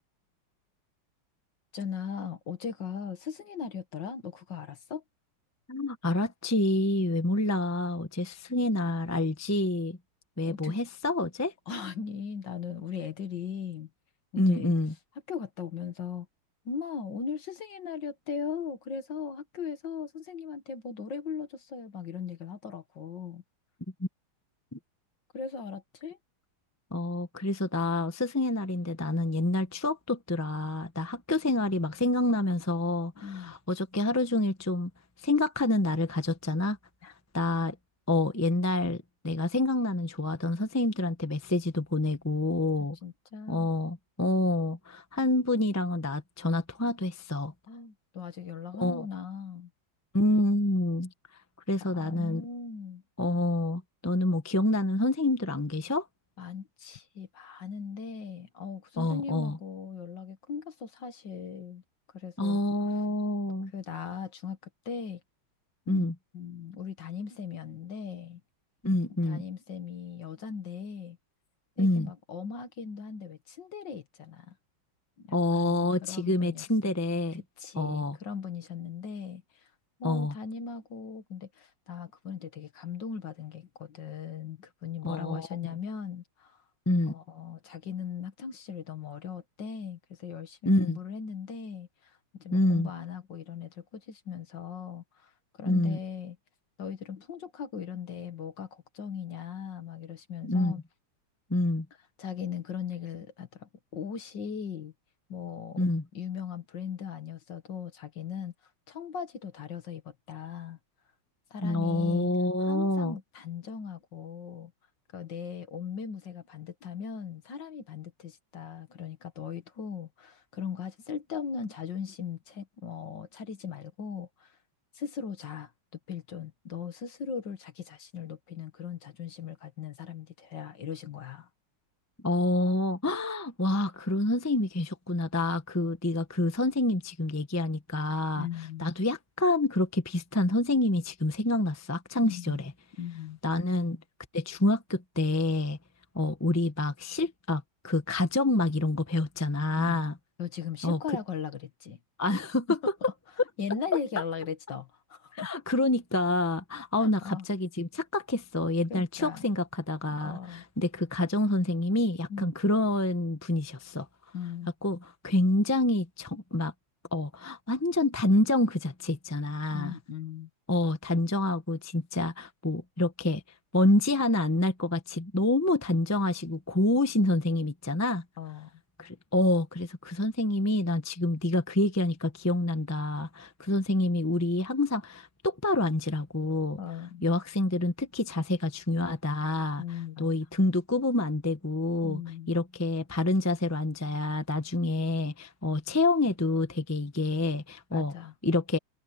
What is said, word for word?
있잖아, 어제가 스승의 날이었더라? 너 그거 알았어? 알았지. 왜 몰라. 어제 스승의 날 알지. 왜 뭐 어떻게, 했어, 어제? 아니, 나는 우리 애들이 응, 이제 응. 학교 갔다 오면서, 엄마, 오늘 스승의 날이었대요. 그래서 학교에서 선생님한테 뭐 노래 불러줬어요. 막 이런 얘기를 하더라고. 그래서 알았지? 어, 그래서 나 스승의 날인데 나는 옛날 추억 돋더라. 나 학교 생활이 막 생각나면서 음. 어저께 하루 종일 좀 생각하는 날을 가졌잖아. 나, 어, 옛날 내가 생각나는 좋아하던 선생님들한테 메시지도 아, 보내고, 진짜? 어, 어, 한 분이랑은 나 전화 통화도 했어. 아, 너 아직 어, 연락하는구나. 음, 그래서 나는, 나는 어, 너는 뭐 기억나는 선생님들 안 계셔? 많지, 많은데, 어, 그 어, 어, 선생님하고 연락이 끊겼어, 사실. 그래서 어, 그 나 중학교 때, 음, 음, 음, 우리 담임쌤이었는데, 음, 음, 담임쌤이 여잔데 되게 음. 막 엄하기도 한데 왜 츤데레 있잖아. 약간 어, 그런 지금의 분이었어. 친데레, 그치, 어, 그런 분이셨는데, 뭐 어, 담임하고, 근데 나 그분한테 되게 감동을 받은 게 있거든. 그분이 뭐라고 어, 하셨냐면, 음, 어, 자기는 학창 시절이 너무 어려웠대. 그래서 열심히 음, 공부를 했는데, 이제 뭐 공부 음, 안 하고 이런 애들 꾸짖으면서, 음, 그런데 너희들은 풍족하고 이런데 뭐가 걱정이냐, 막 이러시면서, 음, 음, 자기는 그런 얘기를 하더라고. 옷이 뭐 음, 유명한 브랜드 아니었어도 자기는 청바지도 다려서 입었다. 사람이 어, 항상 단정하고 그러니까 내 옷매무새가 반듯하면 사람이 반듯해진다. 그러니까 너희도 그런 거 아주 쓸데없는 자존심 채, 어, 차리지 말고 스스로 자, 높일 좀. 너 스스로를 자기 자신을 높이는 그런 자존심을 갖는 사람이 돼야 이러신 거야. 어, 와, 그런 선생님이 계셨구나. 나 그, 네가 그 선생님 지금 얘기하니까 음, 나도 약간 그렇게 비슷한 선생님이 지금 생각났어. 학창 음, 시절에. 음, 나는 그때 중학교 때, 어, 우리 막 실, 아, 그 가정 막 이런 거 음. 배웠잖아. 너 지금 어, 그, 실과라고 하려 그랬지? 아, 옛날 얘기 하려 그랬지, 너. 그러니까, 아우, 나 어, 갑자기 지금 착각했어. 옛날 추억 그러니까, 생각하다가. 어, 근데 그 가정 선생님이 약간 음, 그런 분이셨어. 음, 갖고 굉장히 정, 막, 어, 완전 단정 그 자체 음, 있잖아. 음, 어, 단정하고 진짜 뭐 이렇게 먼지 하나 안 날 것 같이 너무 단정하시고 고우신 선생님 있잖아. 어, 그래, 어, 그래서 그 선생님이 난 지금 네가 그 얘기하니까 기억난다. 그 선생님이 우리 항상 똑바로 앉으라고. 어, 여학생들은 특히 자세가 중요하다. 음, 너희 맞아. 등도 굽으면 안 되고 음, 이렇게 바른 자세로 앉아야 나중에 어, 체형에도 되게 이게 어, 맞아. 이렇게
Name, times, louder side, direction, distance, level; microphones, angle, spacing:
voice 1, 1.7-5.0 10.5-10.7 11.7-13.9 14.3-14.7 15.3-16.3 16.7-23.4 25.3-26.2 33.2-33.5 37.0-37.1 43.0-43.7 47.7-49.7 51.8-53.0 56.4-61.8 62.1-62.6 63.7-64.6 64.9-65.2 65.9-66.1 66.3-68.4 69.2-71.2 71.8-74.6 75.2-76.6 77.3-79.7 80.0-86.6 87.1-96.4 96.8-100.8 102.2-104.9 105.3-105.9 106.1-108.5 108.9-110.8 111.5-112.3 112.6-114.7 115.1-124.6 124.9-125.7 126.1-131.5 138.4-138.8 142.2-142.6 143.0-143.4 149.8-150.0 150.4-152.0 153.6-155.5 157.0-157.5 158.9-159.5 160.1-160.6 162.3-162.5 164.3-164.7 169.7-170.5 178.4-178.8 186.8-187.2 189.8-190.3 192.0-192.6 197.9-198.3, left 7 dB, 60° left, 2.0 m, -38 dB
voice 2, 5.7-10.0 10.4-11.5 14.4-14.9 24.7-24.8 26.9-34.9 35.2-36.8 37.3-37.7 38.1-39.0 39.2-43.0 43.5-47.5 48.8-49.0 50.1-51.1 51.7-52.4 53.2-56.0 59.0-59.6 62.4-63.7 65.9-66.1 68.8-69.4 71.8-72.1 75.3-77.4 77.8-78.2 80.0-80.3 85.0-85.5 86.9-87.1 90.6-91.0 92.5-92.9 95.6-96.0 100.4-100.7 101.5-101.8 105.8-106.0 111.6-113.2 132.2-138.5 138.8-142.7 143.4-144.0 144.3-145.8 146.1-150.1 150.8-151.0 152.2-152.8 155.3-164.1 164.8-165.0 165.2-166.7 167.1-170.0 170.7-173.4 173.7-178.2 179.0-186.8 187.2-189.8 190.2-192.2 192.5-198.1 198.4-198.8, left 2 dB, 10° left, 0.8 m, -27 dB
omnidirectional pair, 2.4 m